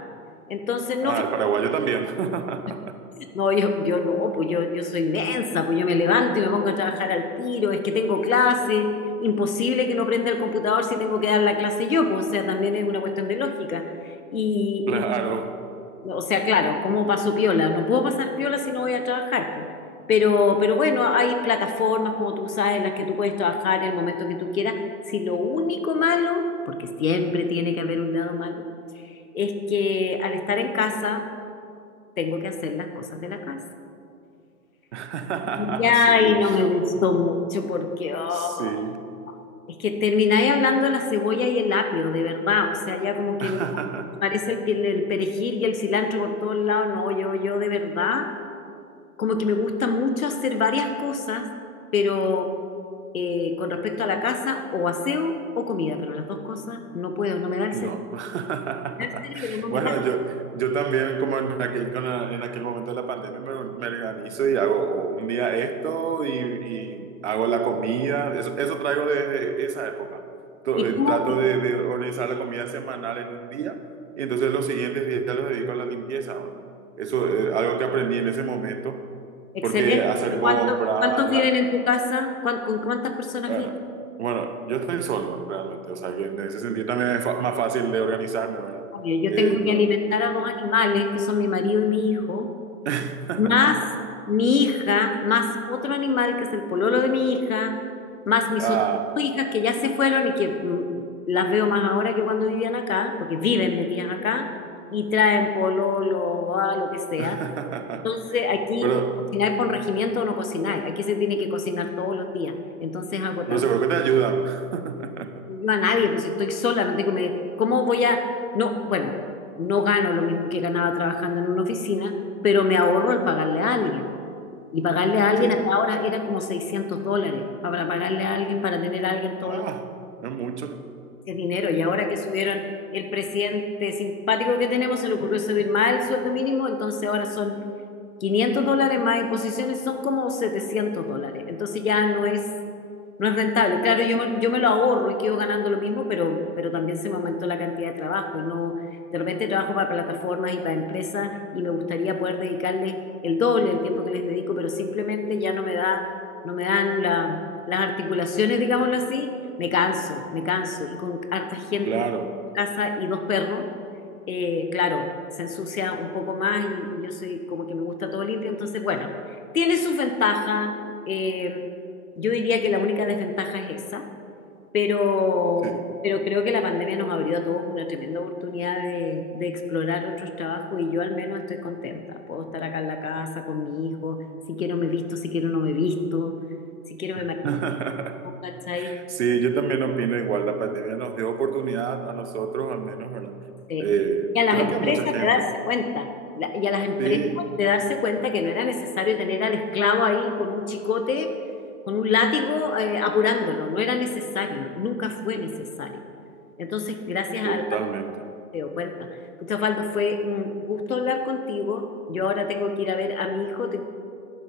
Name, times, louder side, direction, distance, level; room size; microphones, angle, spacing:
voice 1, 0.5-1.2 3.2-8.9 9.2-13.9 14.3-15.0 16.0-19.6 20.1-28.6 29.3-31.2 32.2-33.6 35.6-38.7 39.8-43.6 44.2-48.3 49.2-51.5 51.9-52.5 53.1-57.9 59.0-59.9 70.8-71.2 79.5-80.0 80.4-80.8 81.0-83.7 88.9-92.5 93.4-93.8 94.3-97.7 98.3-98.8 99.2-104.5 104.9-107.4 108.0-108.9 109.3-112.5 112.8-113.6 115.5-117.3 117.6-118.3 118.5-119.1 119.6-122.2 122.4-124.1 124.7-129.6 131.3-132.6 132.9-137.6 138.2-142.4 143.2-148.8 149.1-153.0 153.2-156.1 156.4-157.4 157.7-159.3 159.6-161.9 162.5-163.7 164.3-165.1 165.4-169.1 169.5-170.7 171.1-171.6 172.2-174.0 174.7-175.7 176.0-182.0 182.3-184.2 184.5-186.3 187.0-187.3 188.4-188.9 193.7-193.8 194.3-196.1 196.3-197.2 197.6-201.3 201.9-205.9 206.6-207.6 208.5-208.9 209.4-213.8, left 5 dB, 65° left, 1.1 m, -24 dB
voice 2, 1.0-2.9 14.9-15.6 34.9-36.6 38.3-39.0 43.4-44.1 57.7-70.3 70.6-73.9 74.2-76.6 77.0-79.1 79.6-81.6 83.5-83.8 84.2-88.9 89.3-89.9 92.9-93.6 98.6-99.2 107.2-108.1 108.8-109.2 113.5-115.5 125.4-125.6 129.4-129.9 130.2-130.8 161.9-162.3 175.6-175.8 187.2-188.2 188.8-193.4 193.8-195.4 197.0-197.4 207.4-208.3, right 6 dB, 50° right, 0.8 m, -27 dB
12.0 x 10.0 x 3.7 m
figure-of-eight pair, 115°, 46 cm